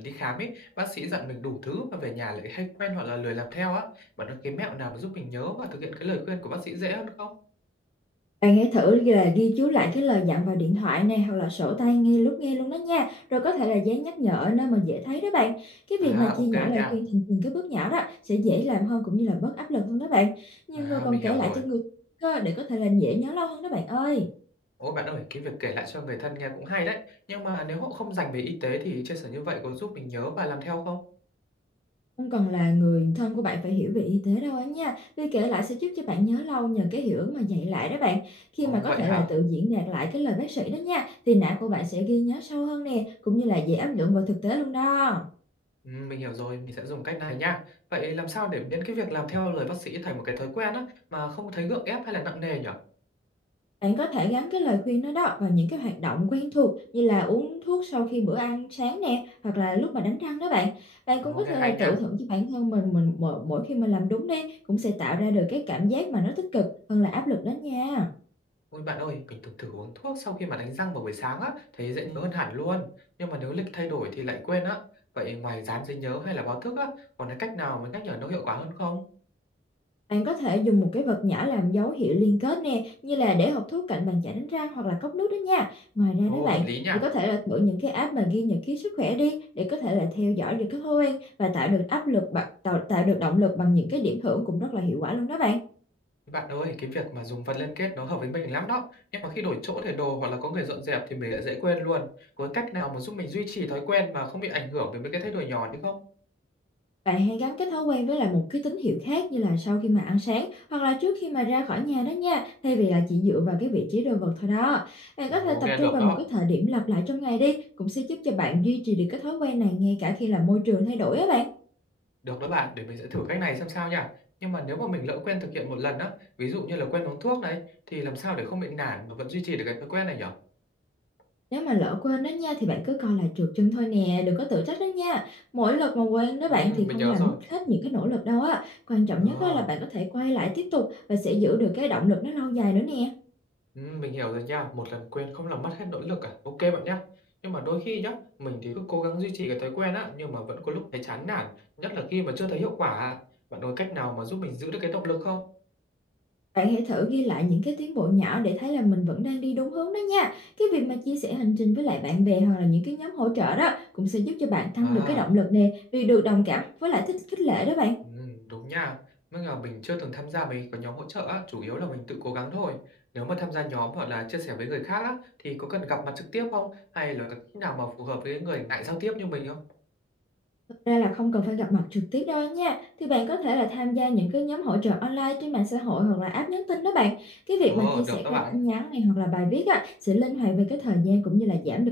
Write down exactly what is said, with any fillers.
Đi khám ấy, bác sĩ dặn mình đủ thứ mà về nhà lại hay quen hoặc là lười làm theo á. Bạn có cái mẹo nào mà giúp mình nhớ và thực hiện cái lời khuyên của bác sĩ dễ hơn không? Bạn hãy thử là ghi chú lại cái lời dặn vào điện thoại này hoặc là sổ tay nghe lúc nghe luôn đó nha. Rồi có thể là dán nhắc nhở ở nơi mà dễ thấy đó bạn. Cái việc mà À, chia ok nhỏ lời nha. khuyên thành từng cái bước nhỏ đó sẽ dễ làm hơn cũng như là bớt áp lực hơn đó bạn. Nhiều người À, còn mình kể hiểu lại rồi. cho người thân cơ để có thể là dễ nhớ lâu hơn đó bạn ơi. Ôi bạn ơi, cái việc kể lại cho người thân nghe cũng hay đấy. Nhưng mà nếu họ không dành về y tế thì chia sẻ như vậy có giúp mình nhớ và làm theo không? Không cần là người thân của bạn phải hiểu về y tế đâu á nha. Vì kể lại sẽ giúp cho bạn nhớ lâu nhờ cái hiệu ứng mà dạy lại đó bạn. Khi mà Ồ, có vậy thể là hả? tự diễn đạt lại cái lời bác sĩ đó nha, thì não của bạn sẽ ghi nhớ sâu hơn nè, cũng như là dễ áp dụng vào thực tế luôn đó. Ừm, mình hiểu rồi, mình sẽ dùng cách này nha. Vậy làm sao để biến cái việc làm theo lời bác sĩ thành một cái thói quen á mà không thấy gượng ép hay là nặng nề nhỉ? Bạn có thể gắn cái lời khuyên đó đó vào những cái hoạt động quen thuộc như là uống thuốc sau khi bữa ăn sáng nè, hoặc là lúc mà đánh răng đó bạn. Bạn cũng Ồ, có nghe thể là hay tự nha. thưởng cho bản thân mình mình mỗi, mỗi khi mà làm đúng đi, cũng sẽ tạo ra được cái cảm giác mà nó tích cực hơn là áp lực đó nha. Ôi bạn ơi, mình từng thử uống thuốc sau khi mà đánh răng vào buổi sáng á, thấy dễ nhớ hơn hẳn luôn. Nhưng mà nếu lịch thay đổi thì lại quên á. Vậy ngoài dán giấy nhớ hay là báo thức á, còn cái cách nào mà nhắc nhở nó hiệu quả hơn không? Bạn có thể dùng một cái vật nhỏ làm dấu hiệu liên kết nè, như là để hộp thuốc cạnh bàn chải đánh răng hoặc là cốc nước đó nha. Ngoài ra đó Ồ, hợp bạn, lý thì có nha. thể là thử những cái app mà ghi nhật ký sức khỏe đi để có thể là theo dõi được các thói quen và tạo được áp lực bằng tạo, tạo được động lực bằng những cái điểm thưởng cũng rất là hiệu quả luôn đó bạn. Bạn ơi, cái việc mà dùng vật liên kết nó hợp với mình lắm đó. Nhưng mà khi đổi chỗ để đồ hoặc là có người dọn dẹp thì mình lại dễ quên luôn. Có cách nào mà giúp mình duy trì thói quen mà không bị ảnh hưởng bởi mấy cái thay đổi nhỏ đấy không? Bạn hãy gắn cái thói quen với lại một cái tín hiệu khác như là sau khi mà ăn sáng hoặc là trước khi mà ra khỏi nhà đó nha, thay vì là chỉ dựa vào cái vị trí đồ vật thôi đó. Bạn có thể Ồ, tập nghe trung được vào một cái đó. thời điểm lặp lại trong ngày đi, cũng sẽ giúp cho bạn duy trì được cái thói quen này ngay cả khi là môi trường thay đổi á bạn. Được đó bạn, để mình sẽ thử cách này xem sao nha. Nhưng mà nếu mà mình lỡ quên thực hiện một lần á, ví dụ như là quên uống thuốc này, thì làm sao để không bị nản mà vẫn duy trì được cái thói quen này nhở? Nếu mà lỡ quên đó nha thì bạn cứ coi là trượt chân thôi nè, đừng có tự trách đó nha. Mỗi lần mà quên đó bạn thì Ừm, mình không nhớ làm mất rồi. hết những cái nỗ lực đâu á. Quan trọng nhất đó là bạn Ờ, có thể quay lại tiếp tục và sẽ giữ được cái động lực nó lâu dài nữa nè. ừm, mình hiểu rồi nha. Một lần quên không làm mất hết nỗ lực à? Ok bạn nhá. Nhưng mà đôi khi nhá, mình thì cứ cố gắng duy trì cái thói quen á, nhưng mà vẫn có lúc thấy chán nản, nhất là khi mà chưa thấy hiệu quả à. Bạn có cách nào mà giúp mình giữ được cái động lực không? Bạn hãy thử ghi lại những cái tiến bộ nhỏ để thấy là mình vẫn đang đi đúng hướng đó nha. Cái việc mà chia sẻ hành trình với lại bạn bè hoặc là những cái nhóm hỗ trợ đó cũng sẽ giúp cho bạn tăng được cái động À. lực nè, vì được đồng cảm với lại thích khích lệ đó bạn. Ừm, đúng nha. Nhưng mà mình chưa từng tham gia mấy cái nhóm hỗ trợ á, chủ yếu là mình tự cố gắng thôi. Nếu mà tham gia nhóm hoặc là chia sẻ với người khác á, thì có cần gặp mặt trực tiếp không? Hay là có cách nào mà phù hợp với người ngại giao tiếp như mình không? Thực ra là không cần phải gặp mặt trực tiếp đâu nha. Thì bạn có thể là tham gia những cái nhóm hỗ trợ online trên mạng xã hội hoặc là app nhắn tin đó bạn. Cái việc mà chia Ồ, được sẻ đó qua bạn. tin nhắn này hoặc là bài viết á sẽ linh hoạt về cái thời gian cũng như là giảm được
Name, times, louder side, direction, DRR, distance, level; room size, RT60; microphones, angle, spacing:
voice 1, 0.0-7.3 16.0-16.9 20.8-21.6 24.8-31.0 38.6-39.3 45.8-50.8 51.1-52.7 61.2-62.0 68.7-72.9 73.2-74.8 75.1-76.9 77.2-79.0 86.3-87.0 96.3-102.1 102.4-106.0 115.3-116.2 122.2-124.1 124.4-126.1 126.4-127.6 127.9-130.3 136.5-137.4 139.2-139.7 143.7-146.3 146.6-147.0 147.4-151.5 151.8-153.2 153.5-155.4 164.8-165.3 168.1-169.0 169.3-172.8 173.1-175.1 175.4-176.7 176.9-179.6 187.7-188.6, left 1 dB, 55° left, 5 dB, 0.9 m, -31 dB
voice 2, 8.4-21.8 22.2-24.3 32.2-45.3 53.8-68.1 80.1-86.6 87.0-95.6 107.1-121.5 131.5-143.1 156.5-168.0 180.9-191.9, left 2 dB, 30° left, 2 dB, 0.3 m, -25 dB
5.1 x 2.0 x 3.0 m, 0.42 s
head